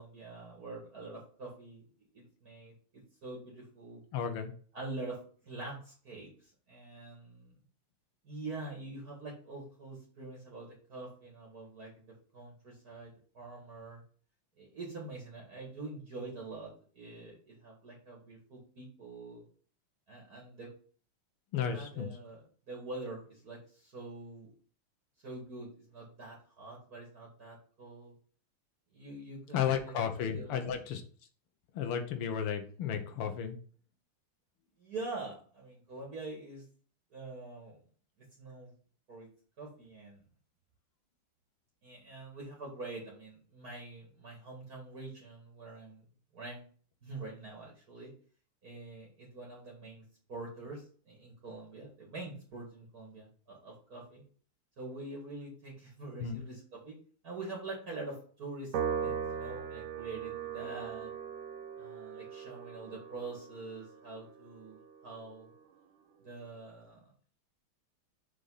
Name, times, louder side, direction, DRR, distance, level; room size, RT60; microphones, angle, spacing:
voice 1, 0.0-1.9 2.1-2.7 3.2-4.0 4.7-5.2 5.4-6.3 6.7-7.6 8.2-11.9 12.3-14.0 14.6-19.4 20.1-20.7 21.6-24.5 25.2-28.1 28.9-29.9 30.3-30.6 34.8-36.6 37.1-37.8 38.4-38.7 39.1-39.3 39.6-40.2 41.8-46.0 46.3-46.6 47.0-48.1 48.6-50.0 50.3-54.2 54.8-56.9 57.2-58.8 59.0-61.1 61.8-64.8 65.0-65.5 66.2-67.0, right 2 dB, 45° right, -2 dB, 2.4 m, -45 dB
voice 2, 4.1-4.5 21.5-22.1 29.5-31.0 31.8-33.6 56.2-56.4, left 8 dB, 85° left, 6 dB, 1.9 m, -33 dB
Piano, 58.7-65.3, right 7 dB, 85° right, 0.7 m, -39 dB
6.6 x 5.3 x 4.1 m, 0.42 s
omnidirectional pair, 2.4 m